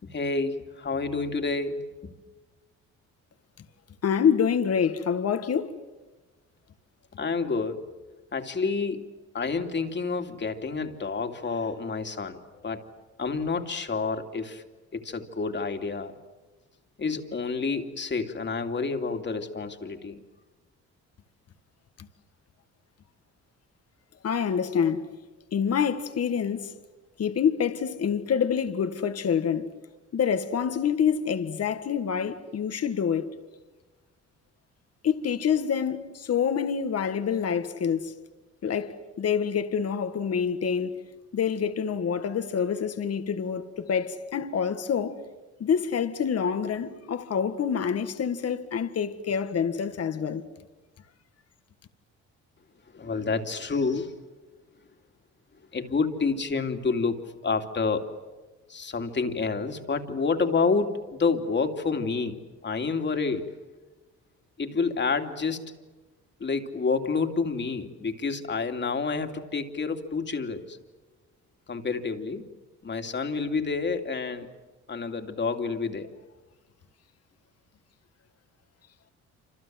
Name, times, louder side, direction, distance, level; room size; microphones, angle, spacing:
voice 1, 0.0-2.1 7.2-7.9 8.3-12.9 13.2-14.6 14.9-16.2 17.0-20.2 52.9-54.1 55.7-57.2 57.4-58.1 58.7-63.5 64.6-65.7 66.4-70.8 71.7-72.5 72.8-74.5 74.9-76.1, left 4 dB, 35° left, 2.8 m, -29 dB
voice 2, 4.0-5.8 22.0-22.1 24.2-25.1 25.5-26.7 27.2-29.7 30.1-33.3 35.0-38.2 38.6-41.0 41.3-45.2 45.6-50.4, left 7 dB, 55° left, 1.8 m, -27 dB
28.5 x 27.0 x 7.8 m
cardioid pair, 90°, 30 cm